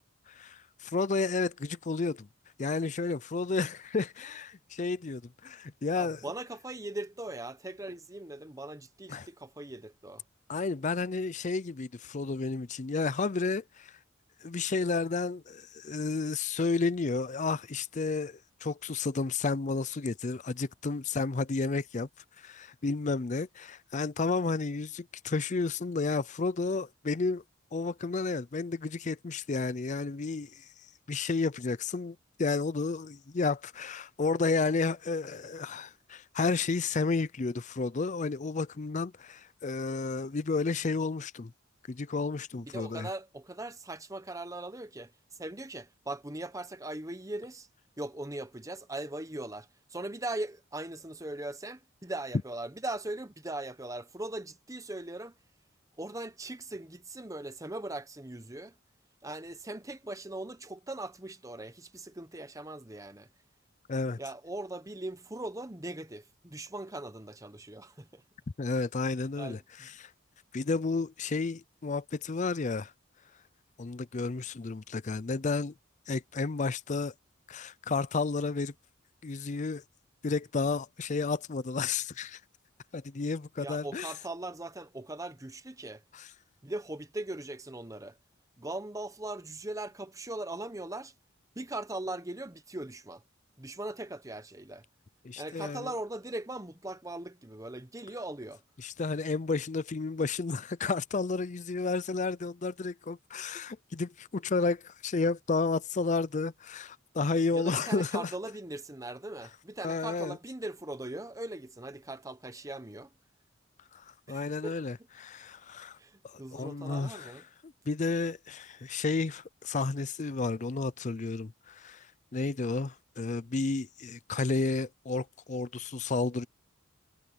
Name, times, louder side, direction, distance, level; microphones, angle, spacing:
voice 1, 0.3-2.3 2.6-6.3 9.1-9.3 10.5-14.0 14.4-22.1 22.4-27.4 27.7-30.7 31.1-41.5 41.9-43.1 63.9-64.2 68.6-70.1 70.5-72.9 73.8-75.7 76.1-77.1 77.5-78.7 79.2-79.8 80.2-82.4 82.9-84.1 86.1-86.3 95.2-95.9 98.8-108.3 109.8-110.4 113.9-116.0 116.2-126.4, left 4 dB, 35° left, 0.5 m, -32 dB
voice 2, 6.0-10.2 42.6-45.1 45.4-47.7 48.0-55.4 56.0-58.7 59.2-63.3 64.2-68.2 69.4-69.9 83.6-86.0 86.6-88.2 88.6-91.1 91.5-93.2 93.6-94.8 95.4-98.6 107.5-113.1 114.3-114.8 116.0-117.4, right 2 dB, 15° right, 1.1 m, -40 dB
head